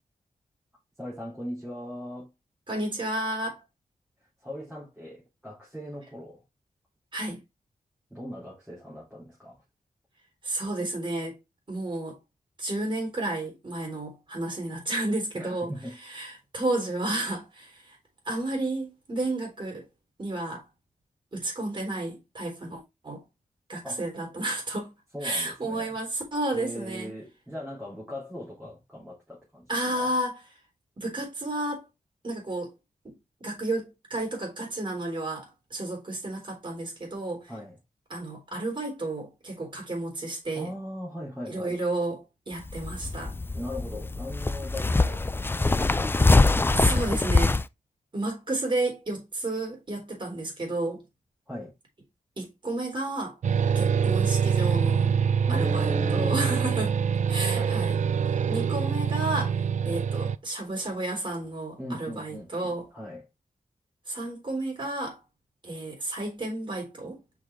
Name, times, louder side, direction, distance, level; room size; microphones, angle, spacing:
voice 1, 1.0-2.3 4.4-6.4 8.1-9.6 15.3-16.0 23.8-24.0 25.1-25.9 26.5-29.7 29.9-30.1 37.5-37.8 40.5-41.8 43.5-46.2 51.5-51.7 55.5-56.6 57.5-57.7 61.8-63.2, equal, 5° right, 3.4 m, -38 dB
voice 2, 2.7-3.6 7.1-7.4 10.4-11.4 11.7-12.2 12.6-15.7 16.0-18.0 18.3-19.8 20.2-20.6 21.3-23.2 23.7-24.9 25.2-27.1 29.7-30.4 31.0-31.8 32.2-32.7 33.0-37.5 38.1-40.7 41.5-43.4 46.7-47.6 48.1-51.0 52.4-53.4 53.8-55.2 55.5-56.9 57.3-58.0 58.5-62.9 64.1-65.2 65.6-67.2, right 2 dB, 35° right, 3.8 m, -32 dB
sound 1, 42.5-47.6, left 3 dB, 15° left, 0.3 m, -23 dB
sound 2, 53.4-60.4, right 7 dB, 65° right, 0.4 m, -25 dB
5.6 x 4.9 x 3.5 m
wide cardioid pair, 120°, 14 cm